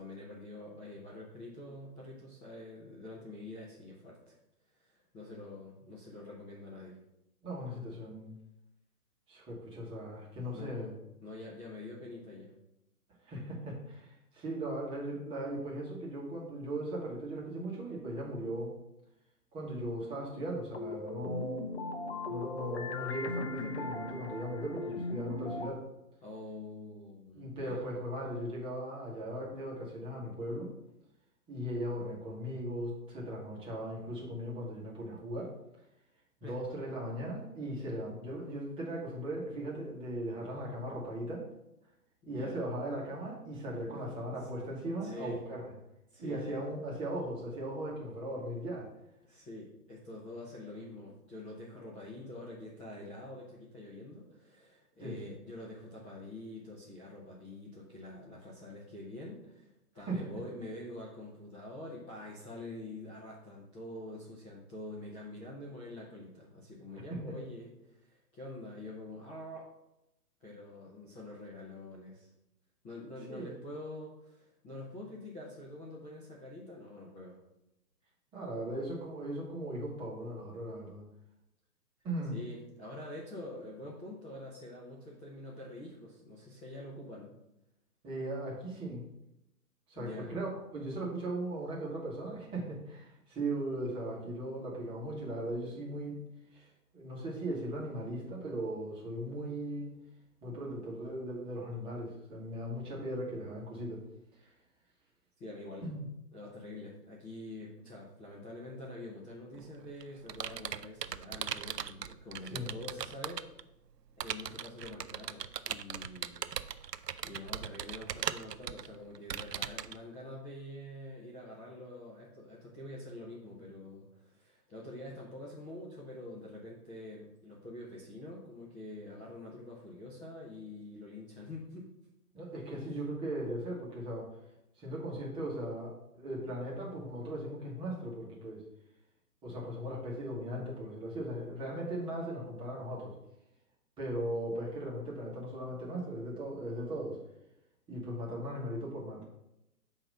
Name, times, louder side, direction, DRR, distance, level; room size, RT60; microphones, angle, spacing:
voice 1, 0.0-4.4 4.8-7.0 10.5-11.0 11.2-12.5 26.2-27.9 36.4-36.6 42.2-42.6 45.0-45.4 46.1-46.6 49.2-69.6 70.4-72.3 72.8-77.4 82.3-87.4 89.9-90.3 105.4-105.9 106.3-113.4 114.2-116.5 117.2-131.9, left 1 dB, 10° left, -7 dB, 0.8 m, -46 dB
voice 2, 7.4-8.3 9.3-10.9 13.2-18.7 19.5-21.7 22.3-25.9 27.3-30.7 31.5-35.5 36.4-41.5 42.3-45.7 46.2-48.9 55.0-55.2 60.1-60.4 67.1-67.4 73.3-73.5 78.3-81.0 82.0-82.4 88.0-89.0 89.9-96.2 96.5-100.0 100.4-104.0 104.4-104.5 105.8-106.0 112.4-112.7 132.3-134.3 134.8-138.6 139.4-143.1 144.0-147.2 147.9-149.2, right 1 dB, 10° right, -4 dB, 1.3 m, -38 dB
sound 1, 20.7-25.7, left 2 dB, 40° left, 0.9 m, -38 dB
Computer keyboard, 109.6-113.6 114.2-120.0, right 8 dB, 85° right, 0.6 m, -39 dB
8.8 x 3.0 x 6.3 m, 0.87 s
figure-of-eight pair, 135°, 48 cm